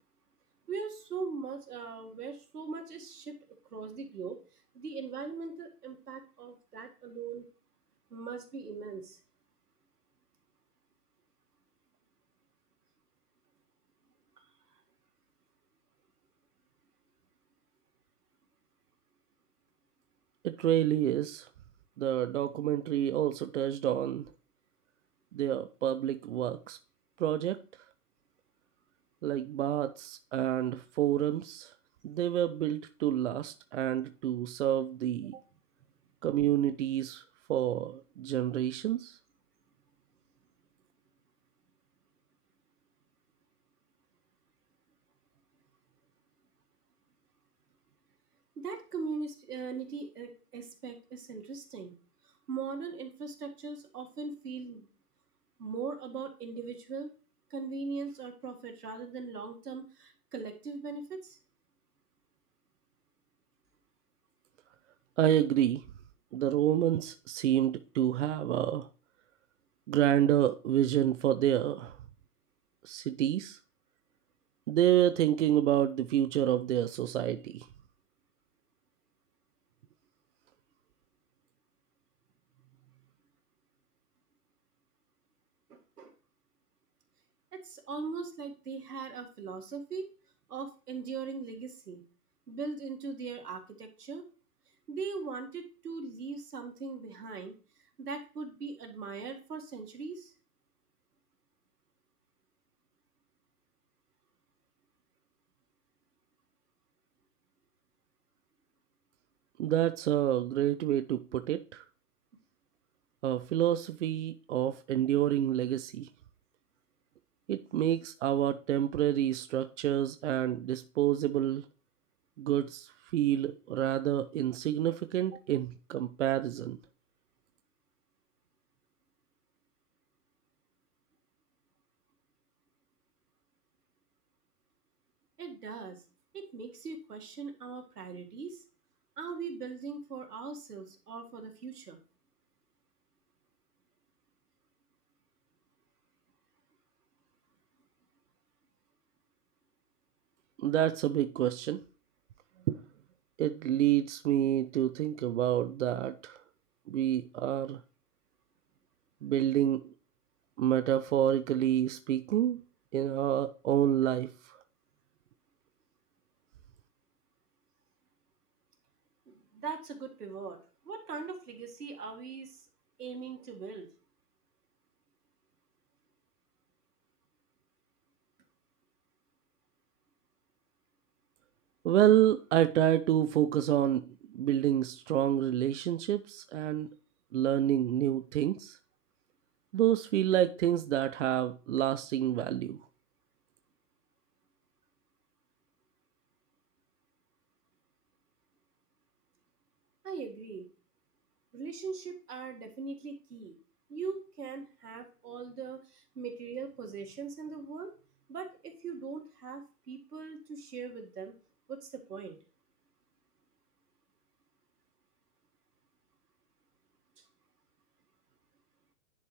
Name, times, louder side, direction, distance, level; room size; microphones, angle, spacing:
voice 1, 0.7-3.4 3.7-7.5 8.1-9.2 14.7-14.8 48.6-51.9 52.2-54.9 55.6-57.1 57.5-61.4 85.7-86.1 87.5-90.1 90.5-92.0 92.5-94.2 94.9-97.5 98.0-100.3 135.4-136.0 136.3-138.6 139.2-142.0 169.3-170.6 170.9-172.6 173.0-173.9 200.0-200.7 201.5-203.6 203.9-207.9 208.3-209.6 209.9-211.3 211.7-212.4, right 5 dB, 80° right, 2.0 m, -40 dB
voice 2, 20.4-21.5 22.0-24.3 25.3-26.8 27.2-27.6 29.2-31.7 32.0-35.4 36.2-37.2 37.5-39.2 65.2-65.8 66.3-68.9 69.9-72.0 72.8-73.6 74.7-77.7 109.6-111.8 113.2-116.1 117.5-121.7 122.4-126.8 150.6-151.8 152.7-152.8 153.4-156.4 156.9-157.8 159.2-159.9 160.6-162.6 162.9-164.6 181.8-184.1 184.3-186.9 187.3-188.8 189.7-192.8, right 11 dB, 55° right, 0.5 m, -28 dB
10.5 x 4.4 x 3.1 m
hypercardioid pair, 140°, 46 cm